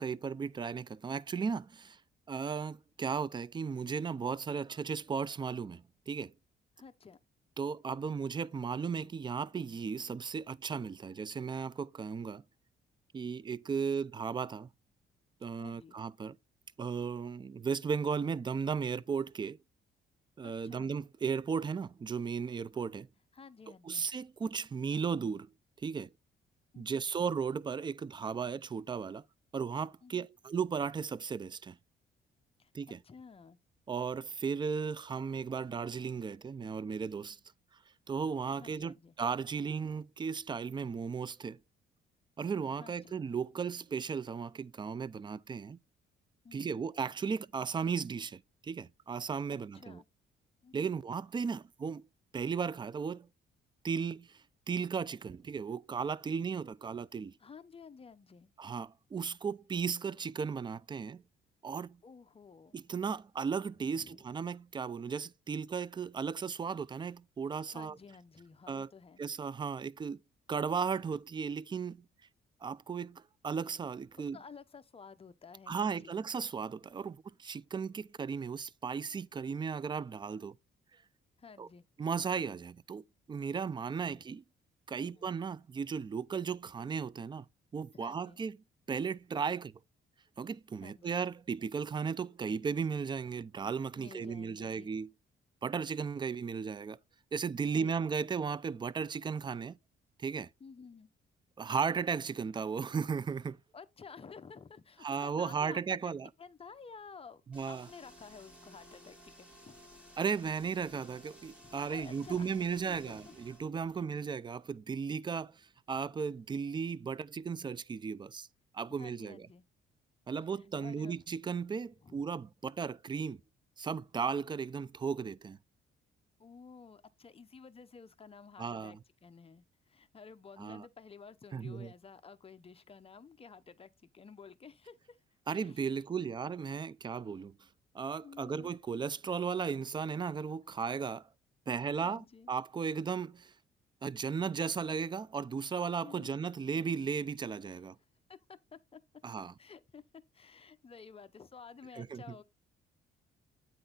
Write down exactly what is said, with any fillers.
कहीं पर भी ट्राई नहीं करता हूँ। एक्चुअली ना अ, क्या होता है कि मुझे ना बहुत सारे अच्छे-अच्छे स्पॉट्स मालूम हैं, ठीक है? अच्छा। तो अब मुझे मालूम है कि यहाँ पे ये सबसे अच्छा मिलता है। जैसे मैं आपको कहूँगा कि एक ढाबा था अ, जी। कहाँ पर अ, वेस्ट बंगाल में दमदम एयरपोर्ट के अ, अच्छा। दमदम एयरपोर्ट है ना, जो मेन एयरपोर्ट है, हाँ जी, तो हाँ जी। उससे कुछ मीलों दूर, ठीक है? जेसौर रोड पर एक ढाबा है छोटा वाला और वहाँ हुँ। के आलू पराठे सबसे बेस्ट हैं, ठीक है? अच्छा। और फिर हम एक बार दार्जिलिंग गए थे, मैं और मेरे दोस्त। तो वहाँ हाँ के जी, जो हाँ जी। दार्जिलिंग के स्टाइल में मोमोज़ थे और फिर वहाँ का एक अच्छा। लोकल स्पेशल था, वहाँ के गाँव में बनाते हैं, हुँ, ठीक है? हुँ। वो एक्चुअली एक आसामीज़ डिश है, ठीक है? आसाम में बनाते अच्छा। हैं वो। हुँ, लेकिन हुँ। वहाँ पे ना वो पहली बार खाया था वो तिल तिल का चिकन, ठीक है? वो काला तिल नहीं होता, काला तिल? हाँ जी, हाँ जी, हाँ जी। हाँ, उसको पीस कर चिकन बनाते हैं और ओहो! इतना अलग टेस्ट था ना मैं क्या बोलूँ, जैसे तिल का एक अलग-सा स्वाद होता है ना, एक थोड़ा-सा हाँ जी, हाँ जी। हाँ, वो अ, तो है। कैसा हाँ, एक कड़वाहट होती है लेकिन आपको एक अलग-सा एक उसका अलग-सा स्वाद होता है। हाँ, हाँ एक जी। अलग-सा स्वाद होता है और वो चिकन के करी में, वो स्पाइसी करी में अगर आप डाल दो, हाँ तो जी। मज़ा ही आ जाएगा। तो मेरा मानना है कि हुँ, कहीं हुँ। पर ना ये जो लोकल जो खाने होते हैं ना, वो हाँ वहाँ जी। के पहले ट्राई करो। क्योंकि हाँ तुम्हें तो जी। यार टिपिकल खाने तो कहीं पे भी मिल जाएँगे, दाल मखनी मिल कहीं भी मिल जाएँगे। जाएगी, बटर चिकन कहीं भी मिल जाएगा। जैसे दिल्ली में सही हम गए बात थे है। वहाँ पे बटर चिकन खाने, ठीक है? हुँ, हुँ, हुँ। हार्ट अटैक चिकन था वो। अच्छा। हाँ, मतलब वो नाम ही हार्ट हार्ट अटैक अटैक वाला चिकन था या हाँ। आपने रखा है उसको हार्ट अटैक चिकन? अरे मैंने ही रखा था क्योंकि अरे अच्छा। यूट्यूब में मिल जाएगा, यूट्यूब पे हमको मिल जाएगा। आप दिल्ली का आप दिल्ली बटर चिकन सर्च कीजिए बस, आपको हाँ मिल जी, हाँ जाएगा। जी। मतलब वो और तंदूरी चिकन पे पूरा बटर, क्रीम सब डालकर एकदम थोक देते हैं। ओह! अच्छा इसी वज़ह से उसका नाम हार्ट अटैक हाँ, चिकन है। अरे बहुत मैं हाँ। तो पहली बार सुन रही हूँ ऐसा अ, कोई डिश का नाम कि हार्ट अटैक चिकन बोल के। अरे बिल्कुल यार, मैं क्या बोलूँ अ, हुँ, अगर कोई हुँ। कोलेस्ट्रॉल वाला इंसान है ना, अगर वो खाएगा, पहला हाँ जी। आपको एकदम अ, जन्नत जैसा लगेगा और दूसरा वाला आपको हुँ। जन्नत ले भी ले भी चला जाएगा। हाँ। सही बात है, स्वाद में अच्छा हो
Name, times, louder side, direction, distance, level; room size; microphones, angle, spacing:
voice 1, 0.0-2.0 2.3-6.3 7.6-12.4 13.1-14.7 15.4-16.4 16.8-19.6 20.4-23.1 23.8-25.5 25.8-26.1 26.8-29.2 29.5-31.8 32.7-33.0 33.9-37.4 38.1-41.6 42.4-45.8 46.5-50.0 50.7-52.1 52.3-53.3 53.8-57.4 58.6-61.2 61.6-62.0 62.7-68.0 68.7-68.9 69.2-70.2 70.5-72.0 72.6-74.4 75.7-80.6 81.6-81.7 82.0-84.4 84.9-87.4 87.7-88.6 88.9-89.7 90.4-95.1 95.6-97.0 97.3-99.8 100.2-100.5 101.6-103.6 105.0-106.3 107.5-107.9 110.2-118.5 118.7-119.5 120.3-123.4 123.8-125.6 128.6-129.0 130.6-130.9 131.5-131.9 135.5-137.6 137.9-141.3 141.7-143.5 144.0-148.0 149.2-149.5 152.0-152.2, right 6 dB, 25° right, 0.3 m, -36 dB
voice 2, 6.8-7.2 15.6-16.0 20.4-21.0 23.3-24.1 26.7-27.0 30.0-30.3 32.6-32.7 33.0-33.6 38.5-39.1 42.8-43.2 46.4-46.9 49.7-50.0 50.6-50.9 57.4-58.5 62.0-62.8 64.0-64.2 67.7-69.2 74.2-76.2 79.0-79.1 81.4-81.8 83.9-84.3 85.0-85.3 87.9-88.4 90.8-91.1 93.9-94.9 97.7-98.3 100.6-101.1 103.7-106.1 106.4-107.4 107.7-109.8 111.6-112.5 112.9-113.4 113.9-114.0 118.9-119.6 120.5-121.2 122.0-122.2 126.4-135.2 135.5-135.9 138.2-138.7 142.0-142.5 146.0-146.4 147.7-147.8 148.3-149.0 149.6-150.0 150.3-152.4, left 5 dB, 30° left, 0.8 m, -53 dB
sound 1, 107.5-113.7, equal, 5° right, 2.6 m, -56 dB
8.9 x 3.9 x 3.8 m
cardioid pair, 90°, 20 cm